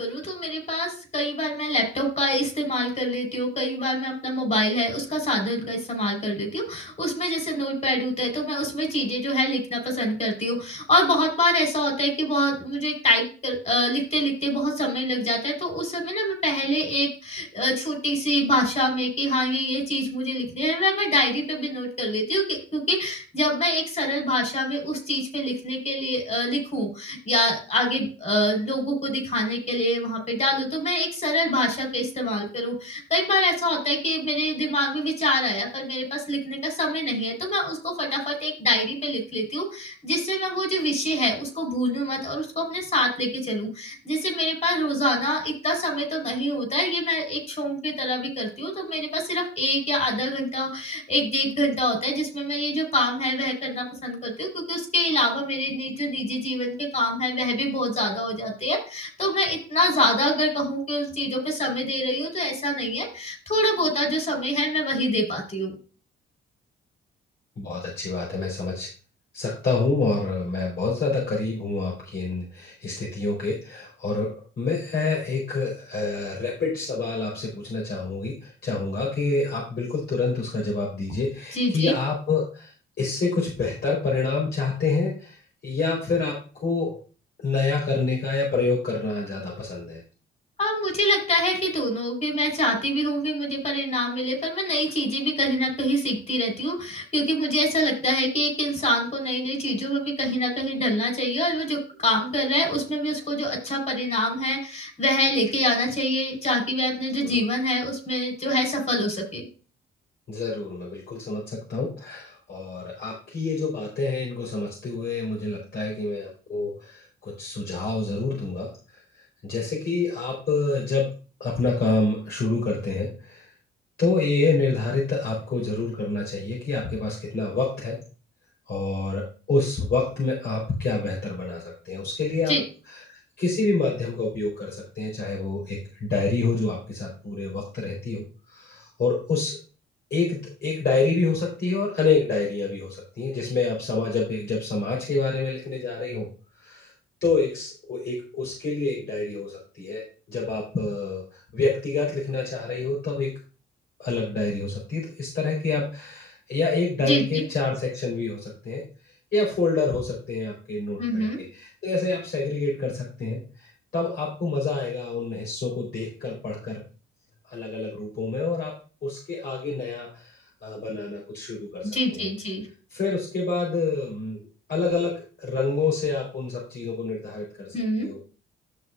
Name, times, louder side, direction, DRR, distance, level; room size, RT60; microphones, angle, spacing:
voice 1, 0.0-65.7 81.5-81.9 90.6-109.5 132.5-132.6 157.0-157.4 161.0-161.4 171.9-172.6 177.7-178.1, equal, 35° left, 3 dB, 5.4 m, -25 dB
voice 2, 67.6-68.9 69.3-85.4 85.6-87.0 87.4-90.0 107.2-107.4 110.3-121.1 121.4-123.5 124.0-128.0 128.7-132.6 132.9-139.6 140.1-146.3 146.6-146.9 147.2-153.3 154.0-166.8 167.5-168.7 169.0-172.3 172.9-178.2, left 3 dB, 55° left, -3 dB, 4.5 m, -27 dB
13.0 x 6.9 x 2.6 m, 0.35 s
cardioid pair, 90°, 20 cm